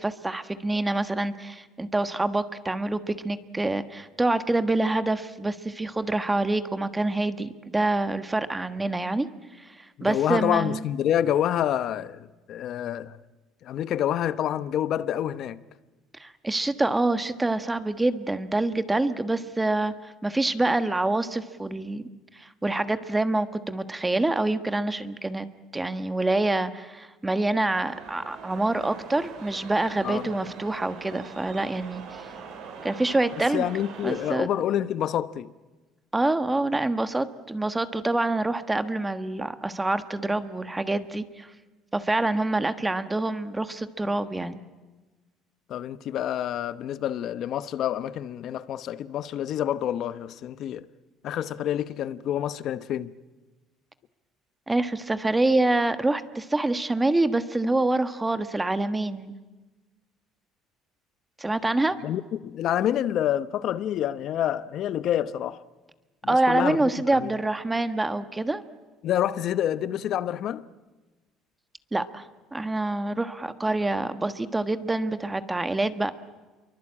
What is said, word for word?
تتفسح في جنينة مثلا، انت واصحابك تعملوا بيكنيك، آه، تقعد كده بلا هدف بس في خضرة حواليك ومكان هادي، ده الفرق عننا يعني. بس جوها طبعا ما اسكندريه جوها، آه، امريكا جوها طبعا جو برد قوي هناك. الشتاء اه الشتاء صعب جدا، تلج تلج، بس آه، مفيش بقى العواصف وال... والحاجات زي ما كنت متخيلة، او يمكن انا عشان كانت يعني ولاية مليانة ع- عمار اكتر، مش بقى غابات اه ومفتوحة وكده، فلا يعني كان في شوية بس تلج. يعني انت بس اوفر اول انت اتبسطتي. اه اه لا، انبسطت انبسطت، وطبعا انا روحت قبل ما الاسعار تضرب والحاجات دي، ففعلا هما الاكل عندهم رخص التراب يعني. طب انت بقى بالنسبه ل- لمصر بقى واماكن هنا في مصر، اكيد مصر لذيذه برضو والله، بس انت اخر سفريه ليكي كانت جوه مصر كانت فين؟ آخر سفرية رحت الساحل الشمالي، بس اللي هو ورا خالص، العالمين، سمعت عنها؟ العلمين ال- الفتره دي يعني هي هي اللي جايه بصراحه، اه الناس كلها العالمين بتروح وسيدي عبد العلمين. الرحمن بقى وكده. ده رحت سيدي دبلو سيدي عبد الرحمن. لا، احنا نروح قرية بسيطة جدا بتاعت عائلات بقى.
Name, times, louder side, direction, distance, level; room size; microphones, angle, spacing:
voice 1, 0.0-9.3 9.6-10.8 16.2-22.0 22.3-25.5 25.7-32.0 32.8-33.7 34.0-34.5 36.1-41.5 41.9-44.6 54.7-59.3 61.4-62.0 66.3-68.6 71.9-72.3 72.5-76.1, right 2 dB, 10° right, 1.3 m, -26 dB
voice 2, 10.0-13.2 13.6-15.6 30.0-30.3 33.5-35.5 45.7-50.9 51.2-53.1 62.0-65.6 66.2-67.3 69.0-70.7, left 11 dB, 55° left, 1.0 m, -28 dB
sound 1, 27.7-34.3, right 5 dB, 70° right, 6.5 m, -43 dB
28.0 x 23.5 x 8.7 m
cardioid pair, 115°, 0 cm